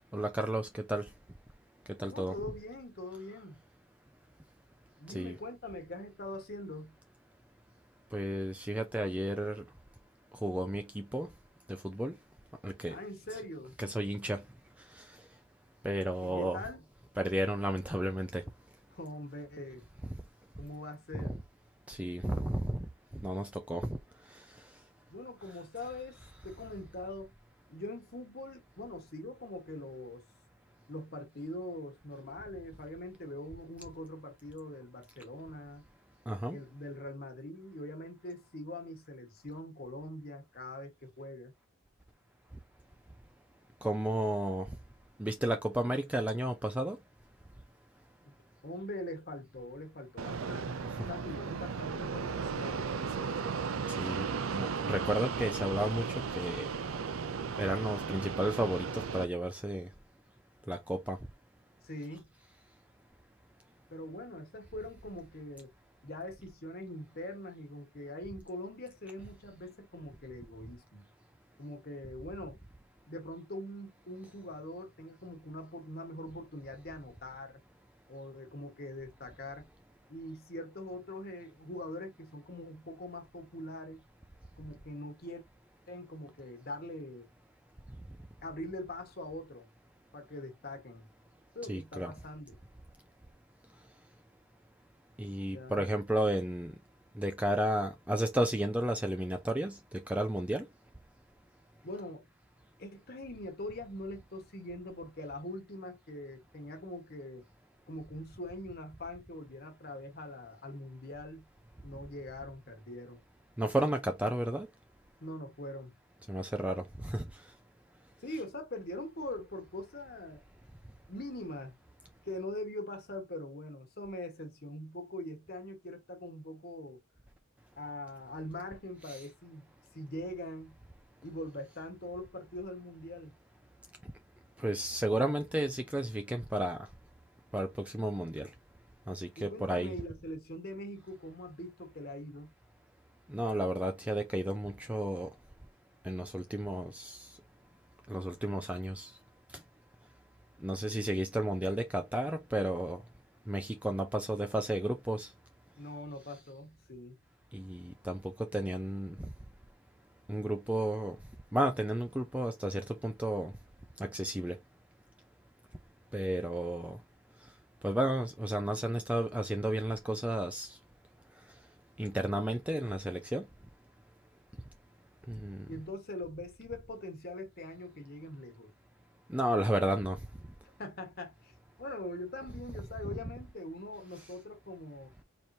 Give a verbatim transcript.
Hola Carlos, ¿qué tal? ¿Qué tal Oh, todo? todo bien, todo bien. Dime, Sí, cuéntame, ¿qué has estado haciendo? pues fíjate, ayer jugó mi equipo de fútbol, al que, Ah, ¿en serio? que soy hincha, ¿Y qué pero tal? perdieron lamentablemente. Hombre, eh, ¿cómo va a ser? Sí, no nos tocó. Bueno, como sabes, te he comentado, yo en fútbol, bueno, sigo como que los, los partidos normales, obviamente veo uno, uno que otro partido del Barcelona, Ajá. el, del Real Madrid, y obviamente sigo a mi selección Colombia cada vez que juega. ¿Cómo viste la Copa América el año pasado? Hombre, le faltó, le faltó bastante. Sí la tuvieron bastante buena, sí la tuvieron. Sí, recuerdo que se hablaba mucho que eran los principales favoritos para llevarse la copa. Sí, pero bueno, esas fueron como que ya decisiones internas y como que hay en Colombia se ve muchas veces como que el egoísmo. Como que, bueno, de pronto un, un jugador tenga como que una, opor- una mejor oportunidad de anotar o de como que destacar y ciertos otros eh, jugadores que son como un poco más populares, como que no quieren como que darle abrirle paso a otro para que destaquen. Eso es lo que Sí, está claro. pasando. Y por Ya. ejemplo, en de cara, ¿has estado siguiendo las eliminatorias de cara al mundial? Bueno, estas eliminatorias no le estoy siguiendo porque las últimas que tenía como que, como que un sueño, un afán que volviera otra vez a la, al mundial, no llegaron, perdieron. No fueron a Qatar, ¿verdad? No, no fueron. Se me hace raro. Sí, o sea, perdieron por, por cosas mínimas que no debió pasar, pero bueno, eso me decepcionó un poco y este año quiero estar con un poco a- al margen para ver si, si llegan y volver a estar en todos los partidos del mundial. Pues seguramente sí clasifiquen para, para el próximo mundial. Así Y que por cuéntame, ahí. ¿y la selección de México cómo has visto que le ha ido? No, la verdad sí ha decaído mucho en los últimos, en los últimos años. No sé si seguiste el mundial de Qatar, pero México no pasó de fase de grupos No, no pasó, sí. y tampoco tenían un grupo, bueno, tenían un grupo hasta cierto punto accesible, pero pues bueno, o sea, no se han estado haciendo bien las cosas internamente en la selección. Y Mm, entonces los ves, si ves potencial este año que lleguen lejos. no, la verdad no. Bueno, yo también, yo sabes, obviamente uno, nosotros como,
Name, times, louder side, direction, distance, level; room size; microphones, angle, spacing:
voice 1, 0.1-1.1 2.0-2.4 5.1-5.4 8.1-9.6 10.4-11.3 11.7-12.2 12.6-13.0 13.3-13.4 13.8-14.4 14.9-15.1 15.8-16.6 17.2-18.4 20.1-20.2 21.1-21.4 21.9-22.9 23.1-24.0 24.3-24.4 36.3-36.6 43.8-44.7 45.2-47.0 51.0-51.1 54.0-54.3 54.5-56.7 57.6-59.9 60.7-61.2 91.7-92.1 95.2-96.7 97.2-100.7 113.6-114.7 116.3-117.3 129.0-129.2 134.6-136.9 137.5-138.5 139.1-140.0 143.3-145.3 146.0-147.3 148.1-149.1 150.6-153.0 153.5-155.3 157.5-159.3 160.3-161.2 161.5-163.5 164.0-164.6 166.1-167.0 167.8-170.8 172.0-173.5 175.3-175.7 179.3-180.2 183.1-183.2, right 1 dB, 5° right, 0.4 m, -33 dB
voice 2, 2.1-3.6 5.0-6.9 12.9-13.8 16.2-16.8 18.9-19.9 20.6-21.4 25.1-26.2 26.4-27.3 27.7-30.2 30.9-35.9 36.5-41.5 48.6-52.9 61.8-62.3 63.9-65.7 66.0-71.1 71.6-72.6 73.1-77.6 78.1-79.7 80.1-84.0 84.6-85.4 85.9-87.3 88.4-89.7 90.1-91.1 91.5-92.6 95.4-95.9 101.8-102.2 102.8-107.5 107.9-111.5 111.8-113.2 115.2-115.9 118.2-120.4 121.1-121.8 122.2-127.0 127.8-129.6 129.9-130.8 131.2-133.3 139.4-142.5 155.8-157.2 175.7-178.7 180.8-181.5 181.8-185.1, left 1 dB, 45° left, 1.3 m, -43 dB
Fixed-wing aircraft airplane, 50.2-59.2, right 5 dB, 75° right, 0.5 m, -35 dB
4.5 x 3.3 x 2.7 m
head